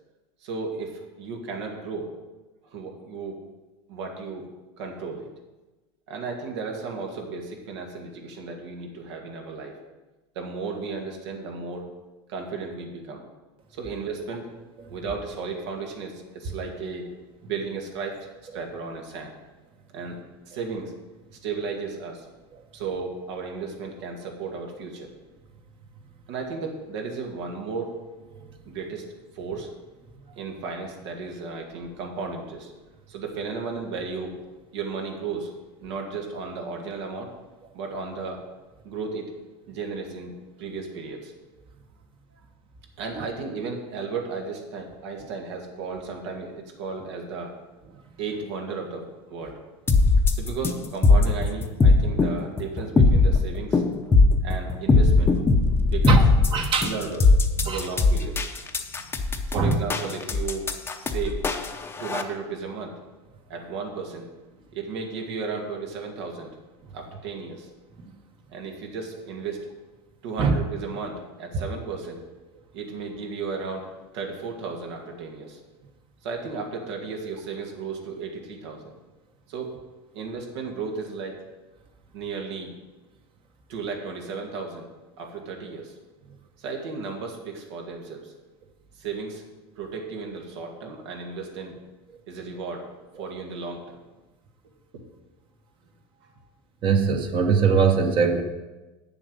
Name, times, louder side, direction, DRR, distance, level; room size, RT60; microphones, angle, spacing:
voice 1, 0.4-2.1 2.6-3.4 3.9-4.5 4.8-5.3 6.1-9.8 10.4-11.9 12.3-13.3 13.7-14.5 14.9-17.1 17.4-18.2 18.5-19.4 19.9-20.9 21.4-22.3 22.7-25.1 26.3-28.0 28.7-29.1 29.3-29.7 30.4-32.7 33.1-34.4 34.7-35.5 35.8-37.3 37.7-38.4 38.8-39.3 39.7-41.3 43.0-47.6 48.2-49.6 50.3-53.8 54.4-55.4 55.8-56.2 56.8-57.3 57.6-58.5 59.5-60.7 61.0-61.4 62.0-63.0 63.5-64.3 64.7-66.5 66.9-67.7 68.5-69.7 70.2-72.2 72.7-73.9 74.1-75.6 76.2-78.9 79.5-79.7 80.1-81.4 82.1-82.7 83.7-84.9 85.2-86.0 86.6-88.3 89.0-89.4 89.8-91.8 92.3-92.9 93.2-94.0 96.2-96.3, right 4 dB, 80° right, 1 dB, 2.1 m, -34 dB
sound 1, 49.9-62.2, left 3 dB, 15° left, 0.7 m, -19 dB
voice 2, 56.5-56.9 57.6-57.8 59.5-59.8 70.4-70.5 71.5-71.6 96.8-98.4, right 5 dB, 35° right, 5 dB, 1.1 m, -21 dB
9.1 x 7.1 x 5.4 m, 1.1 s
supercardioid pair, 135°, 14 cm